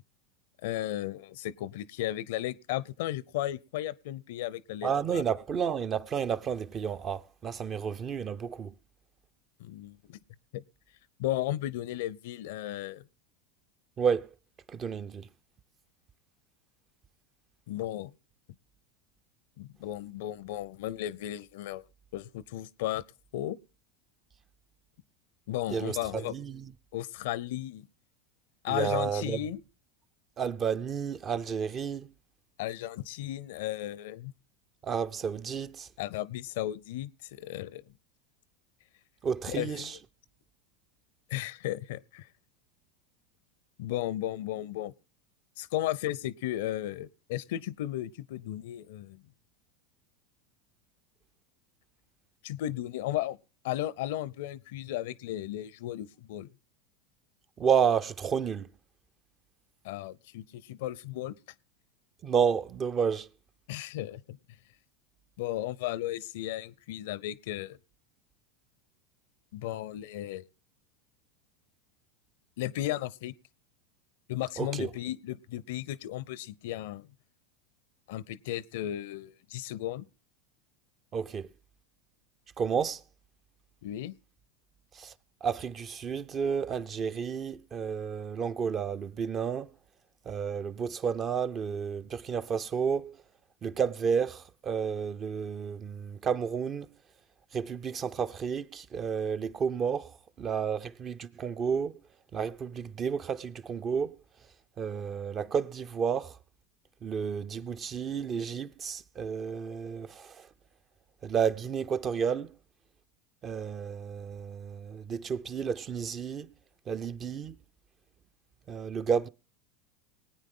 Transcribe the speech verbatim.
Euh, c'est compliqué avec la lettre. Ah, pourtant, je crois, je crois qu'il y a plein de pays avec la Ah lettre non, il y en A. a plein, il y en a plein, il y en a plein des pays en A. Là, ça m'est revenu, il y en a beaucoup. Hmm. Bon, on peut donner les villes. euh, Ouais, tu peux donner une ville. bon, bon, bon, bon. Même les villes, je me retrouve pas trop. Il y Bon, a on va, on va. l'Australie, Australie, il y a Argentine, l'Albanie, Algérie, Argentine, euh, Arabie Saoudite, Arabie Saoudite. euh, bref. Autriche. Bon, bon, bon, bon. Ce qu'on va faire, c'est que, euh, est-ce que tu peux me, tu peux donner, euh, tu peux donner, on va, allons, allons un peu un quiz avec les, les joueurs de football. Waouh, je suis trop nul. Ah, tu, tu, tu parles football? Non, dommage. Bon, on va alors essayer un quiz avec, euh, bon, les, les pays en Afrique, le maximum Ok, de pays, de, de pays que tu, on peut citer en, en peut-être euh, dix secondes. ok. Je commence. Oui. Afrique du Sud, euh, Algérie, euh, l'Angola, le Bénin, euh, le Botswana, le Burkina Faso, le Cap-Vert, euh, le hum, Cameroun, République Centrafrique, euh, les Comores, la République du Congo, la République démocratique du Congo, euh, la Côte d'Ivoire, le Djibouti, l'Égypte, euh, la Guinée équatoriale, euh, l'Éthiopie, la Tunisie, la Libye, euh, le Gabon.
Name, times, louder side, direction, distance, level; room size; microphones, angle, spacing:
voice 1, 0.6-5.2 9.6-10.2 10.5-10.6 11.2-13.0 17.7-18.1 19.6-21.8 22.1-23.0 23.3-23.6 25.5-26.3 26.9-27.9 28.6-29.6 32.6-34.3 36.0-37.8 39.5-40.0 41.3-42.3 43.8-44.9 45.6-49.2 52.4-53.4 53.6-56.5 59.8-61.3 63.7-64.4 65.4-67.8 69.5-70.5 72.6-73.3 74.3-77.1 78.1-80.1 83.8-84.1, left 14 dB, 70° left, 0.5 m, -35 dB
voice 2, 4.8-8.7 14.0-14.3 14.7-15.3 25.7-26.7 28.7-29.4 30.4-32.1 34.8-35.9 39.2-39.9 57.6-58.7 62.2-63.3 74.6-74.9 81.1-81.5 82.6-83.0 85.0-85.1 85.4-89.7 90.3-93.2 93.6-96.9 97.5-100.1 100.4-102.0 102.3-104.2 104.8-106.3 107.0-110.5 111.2-112.5 113.4-116.5 116.9-117.6 118.7-119.3, right 7 dB, 35° right, 0.6 m, -31 dB
20.5 x 9.1 x 3.7 m
hypercardioid pair, 90°, 0 cm